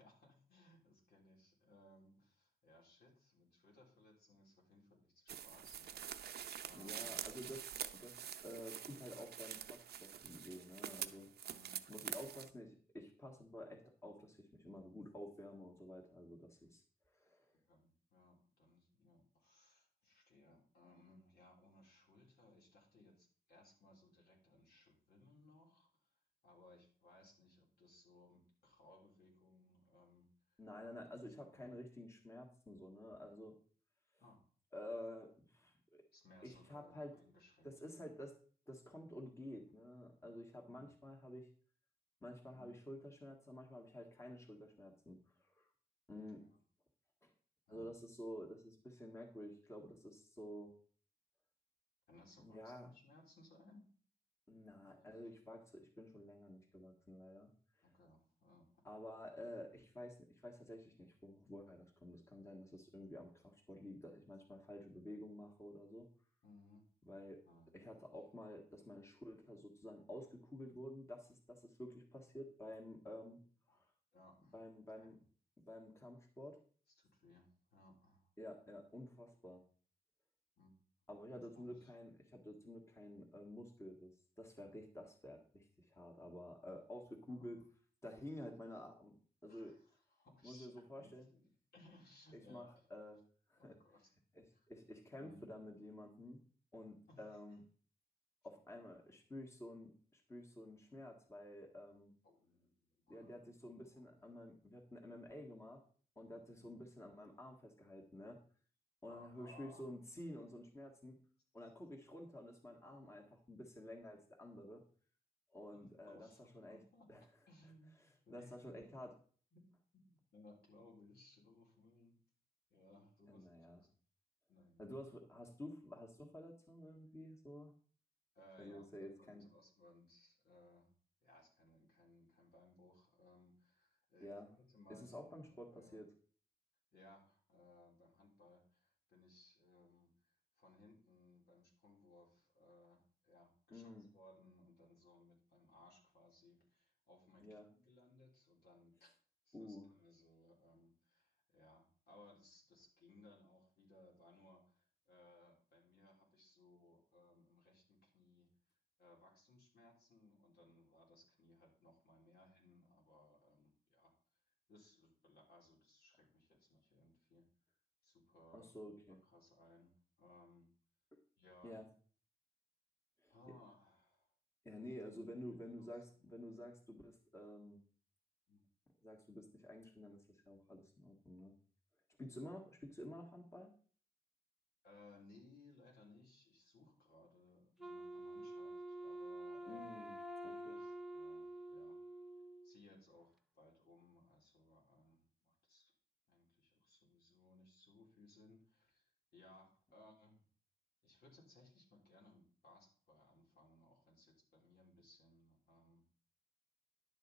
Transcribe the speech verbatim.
Ja, das kenne ich. Ähm, ja, shit, mit Schulterverletzung ist auf jeden Fall nicht zu spaßen. Ja, Ähm, also das, das äh, tut halt auch beim Kraftsporten weh, ne? Also muss ich aufpassen. Ich, ich passe aber echt auf, dass ich mich immer so gut aufwärme und so weiter. Also das ist, okay. Ja, dann, ja, verstehe. Ähm, ja, ohne Schulter. Ich dachte jetzt erstmal so direkt an Schwimmen noch, aber ich weiß nicht, ob das so mit Kraulbewegungen ähm, nein, nein, nein, also ich habe keine richtigen Schmerzen so, ne? Also ah, äh, ist mehr so ich habe eine halt, das ist eingeschränkte. halt, das, das kommt und geht, ne? Also ich habe Mhm. manchmal habe ich, manchmal habe ich Mhm. Schulterschmerzen, manchmal habe ich halt keine Schulterschmerzen. Okay. Mm, Also das ist so, das ist ein bisschen merkwürdig. Ich glaube, das ist so, Kann das so ja, Wachstumsschmerzen sein? na, also ich wachse, ich bin schon länger nicht gewachsen, leider. Okay, ja. Aber äh, ich weiß, ich weiß tatsächlich nicht, wo, woher das kommt. Es kann sein, dass es irgendwie am Kraftsport liegt, dass ich manchmal falsche Bewegungen mache oder so. Mhm. Weil Ja. ich hatte auch mal, dass meine Schulter sozusagen ausgekugelt wurden. Das ist, das ist wirklich passiert beim, ähm, Ja, beim, okay. beim, beim Kampfsport. Es tut weh. Ja. Ja, ja, unfassbar. Hm. Aber ich hatte zum Glück Ich, kein, ich hatte zum Glück keinen äh, Muskelriss. Das wäre richtig, das wäre richtig hart. Aber äh, ausgekugelt, ja. da hing halt meine Arme. Also Oh, muss ich mir so vorstellen, Scheiße. ich Ja. mache, Oh äh, Gott. ich, ich, ich kämpfe Mhm. da mit jemandem und ähm, auf einmal spüre ich so einen spür ich so einen Schmerz, weil ähm, Oh. ja, der hat sich so ein bisschen an meinem, wir hatten M M A gemacht und der hat sich so ein bisschen an meinem Arm festgehalten, ne? Und dann spüre ich so ein Ziehen und so ein Schmerzen und dann gucke ich runter und ist mein Arm einfach ein bisschen länger als der andere. Und äh, das war schon echt, das war schon echt hart. Ja, glaube ich. Oh, Mann. Ja, Ja, sowas, naja. sowas. Naja. Du hast, hast du, hast du Verletzungen irgendwie so? Äh, Also ja, ist ja jetzt kein, Kreuzbandrissband. Äh, ja, ist kein, kein, kein Beinbruch. Ähm, äh, ich ja. hatte Ist mal es auch beim so, Sport äh, passiert? ja, äh, beim Handball bin ich ähm, von hinten beim Sprungwurf äh, ja, geschubst Mm, worden und dann so mit meinem Arsch quasi auf mein ja. Knie gelandet und dann ist das Uh, also ähm, ja, aber das, das ging dann auch wieder, war nur äh, bei mir habe ich so ähm, im rechten Knie äh, Wachstumsschmerzen und dann war das Knie halt noch mal mehr hin, aber ähm, ja, das, ist bela- also das schreckt mich jetzt nicht irgendwie ach super, so, super okay. krass ein. Ähm, ja, Ja. ah, Ja, nee, also wenn du, wenn du los. sagst, wenn du sagst, du bist, ähm, sagst, du bist nicht eingeschränkt, dann ist das ja auch alles in Ordnung, ne? Spielst du immer noch, spielst du immer noch Handball? Äh, nee, leider nicht. Ich suche gerade nach einer Mannschaft, aber ähm, Mm, okay. ich äh, ja, ziehe jetzt auch bald um, also ähm, macht es eigentlich auch sowieso nicht so viel Sinn. Ja, ähm, ich würde tatsächlich mal gerne mit Basketball anfangen, auch wenn es jetzt bei mir ein bisschen ähm,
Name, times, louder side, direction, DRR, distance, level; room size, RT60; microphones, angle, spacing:
voice 1, 0.0-5.9 6.6-7.3 11.4-11.8 17.7-25.9 26.4-30.6 31.2-31.7 34.2-34.4 36.1-38.0 40.7-40.9 42.5-42.8 46.4-46.5 47.7-48.0 52.1-53.9 54.8-55.1 57.8-58.9 66.4-66.9 67.4-67.7 73.7-73.9 74.1-74.6 74.9-75.2 76.9-78.3 80.6-80.8 81.5-81.9 87.3-87.5 89.4-89.9 90.2-92.8 93.6-94.1 94.5-94.7 95.2-95.5 97.1-97.4 102.2-103.3 103.6-104.1 109.0-109.9 115.7-117.1 117.5-118.5 119.5-119.6 119.9-122.1 122.7-123.9 124.5-124.9 128.3-130.9 131.2-136.0 136.9-149.1 149.4-158.5 159.0-164.1 164.7-167.4 168.0-168.7 169.2-169.9 170.2-170.7 171.4-171.8 173.3-174.3 175.7-175.9 176.1-176.3 178.5-178.6 182.2-182.4 184.8-189.9 190.7-192.0 192.6-195.9 196.3-199.0 199.3-200.5 201.0-206.0, left 2 dB, 80° left, -1 dB, 3.3 m, -65 dB
sound 1, 5.3-12.5, right 9 dB, 85° right, 0.6 m, -47 dB
voice 2, 6.7-11.3 11.9-16.8 17.1-17.6 30.6-33.6 34.7-36.0 36.4-37.2 37.6-38.4 38.7-41.5 42.2-45.7 46.1-46.5 47.2-47.3 47.7-50.7 52.4-52.9 54.5-57.5 58.8-66.1 67.0-67.4 67.7-73.4 73.7-73.8 74.5-75.2 75.7-76.6 78.4-79.6 81.1-87.6 88.0-89.2 89.4-89.8 90.4-91.3 92.3-93.2 93.5-93.8 94.3-96.4 96.7-97.6 98.4-102.1 103.1-105.8 106.1-108.4 109.0-111.2 111.5-114.8 115.5-116.3 116.5-116.8 117.1-117.2 118.3-119.1 123.3-123.8 124.8-127.7 128.6-129.5 134.2-134.5 134.9-136.1 143.7-144.1 147.4-147.7 149.5-149.9 168.5-169.2 171.1-171.2 171.6-171.9 173.2-173.3 174.6-177.8 179.0-181.5 182.2-183.7 189.7-190.2 190.4-190.8, left 1 dB, 15° left, 1 dB, 1.6 m, -52 dB
Wind instrument woodwind instrument, 187.8-192.8, right 1 dB, ahead, 0.7 m, -49 dB
10.5 x 7.1 x 4.1 m, 0.44 s
wide cardioid pair, 120°, 16 cm